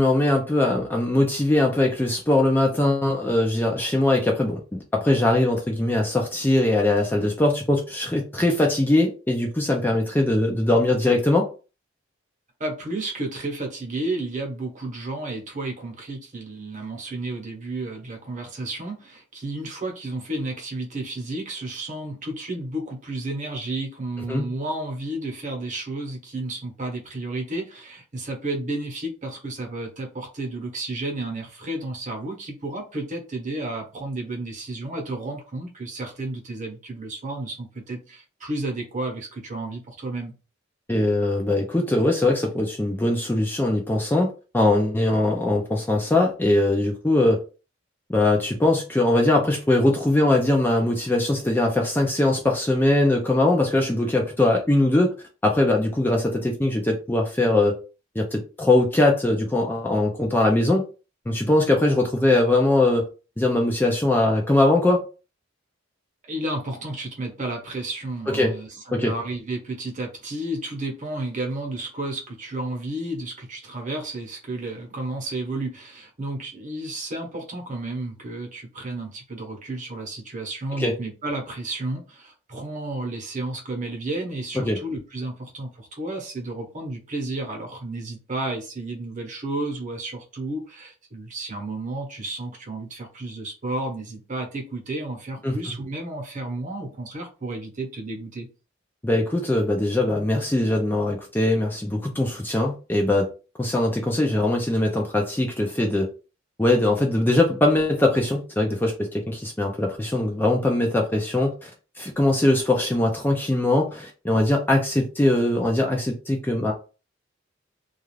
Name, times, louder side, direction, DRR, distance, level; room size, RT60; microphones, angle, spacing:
voice 1, 0.0-11.5 24.3-24.4 40.9-47.4 48.1-55.1 55.4-57.8 58.2-60.8 61.3-63.1 63.4-65.0 68.3-68.5 68.9-69.1 80.8-80.9 84.7-84.8 95.4-95.6 99.0-103.3 103.6-106.1 106.6-111.7 112.0-116.7, left 2 dB, 10° left, 1 dB, 0.4 m, -21 dB
voice 2, 12.6-40.3 66.2-98.5, right 2 dB, 40° right, 1 dB, 0.9 m, -32 dB
2.4 x 2.4 x 3.1 m, 0.33 s
head